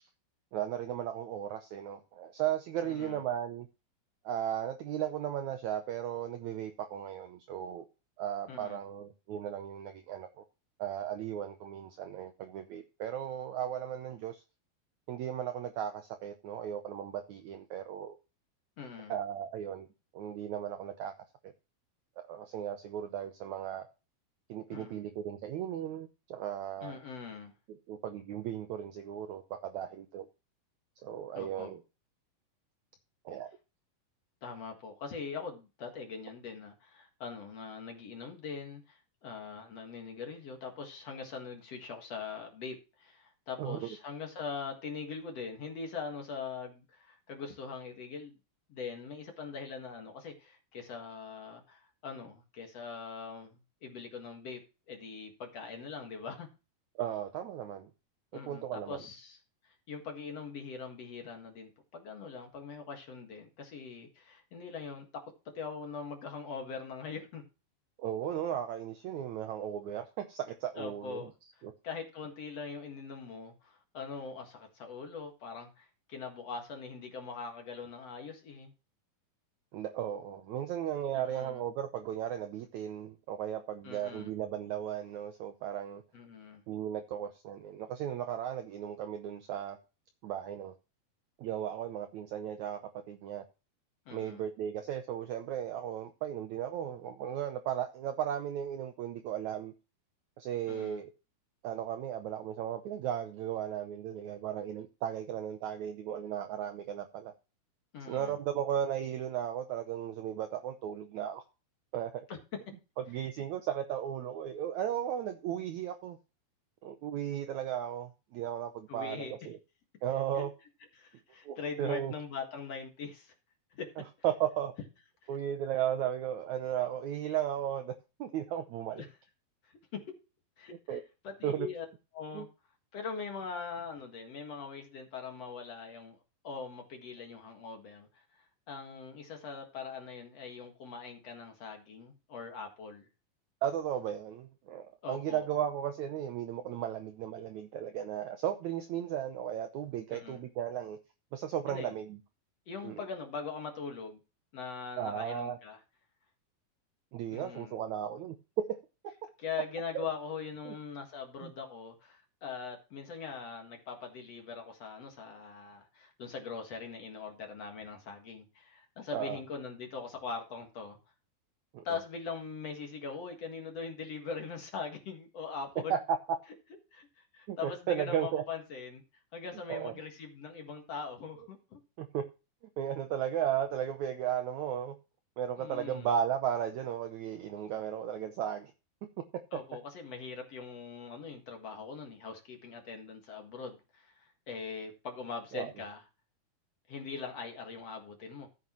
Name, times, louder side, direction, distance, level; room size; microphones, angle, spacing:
voice 1, 0.5-3.7 4.2-7.9 8.2-10.4 10.8-14.4 15.1-18.2 19.1-19.9 20.1-21.1 21.4-21.5 22.2-23.9 24.5-27.0 27.7-30.3 31.0-31.8 33.3-33.5 43.6-43.9 57.0-57.9 58.5-59.0 68.0-71.3 71.6-71.7 79.7-86.0 86.7-89.8 90.2-90.7 91.4-93.4 94.1-99.7 100.4-101.1 101.6-107.3 108.1-111.4 111.9-112.3 113.1-116.2 116.8-119.6 120.0-120.5 121.5-122.1 124.0-124.7 125.3-129.0 130.9-131.0 131.4-131.7 132.3-132.5 143.6-151.0 151.3-152.2 152.8-153.0 155.0-155.6 157.1-158.4 158.7-158.8 159.0-159.3 159.9-160.1 160.7-160.8 161.4-161.5 169.1-169.4 171.7-171.8 175.9-176.0 177.5-178.4 179.7-179.9 182.0-182.2 182.8-185.0 185.4-188.7 195.5-195.7, right 10 dB, 75° right, 1.7 m, -35 dB
voice 2, 2.8-3.2 8.5-8.8 18.8-19.1 24.7-25.0 26.8-27.5 31.4-31.7 34.4-48.4 48.7-54.6 54.9-56.5 58.3-59.4 59.6-65.1 65.5-67.4 70.8-71.3 71.8-78.7 81.1-81.6 83.8-84.3 86.1-86.6 94.1-94.4 100.7-101.0 107.9-108.3 112.3-112.4 118.9-119.3 120.4-120.5 121.0-123.3 123.7-123.9 125.2-125.3 129.0-129.1 129.6-129.8 130.6-131.9 132.1-132.5 132.9-136.2 136.4-143.1 145.0-145.5 150.1-150.4 151.7-151.9 152.7-154.2 154.5-155.8 157.3-157.8 159.4-171.0 171.8-176.0 176.9-179.0 179.3-181.8 185.6-186.1 189.5-196.0 196.9-198.5, left 5 dB, 50° left, 2.4 m, -42 dB
14.5 x 8.4 x 3.0 m
omnidirectional pair, 4.2 m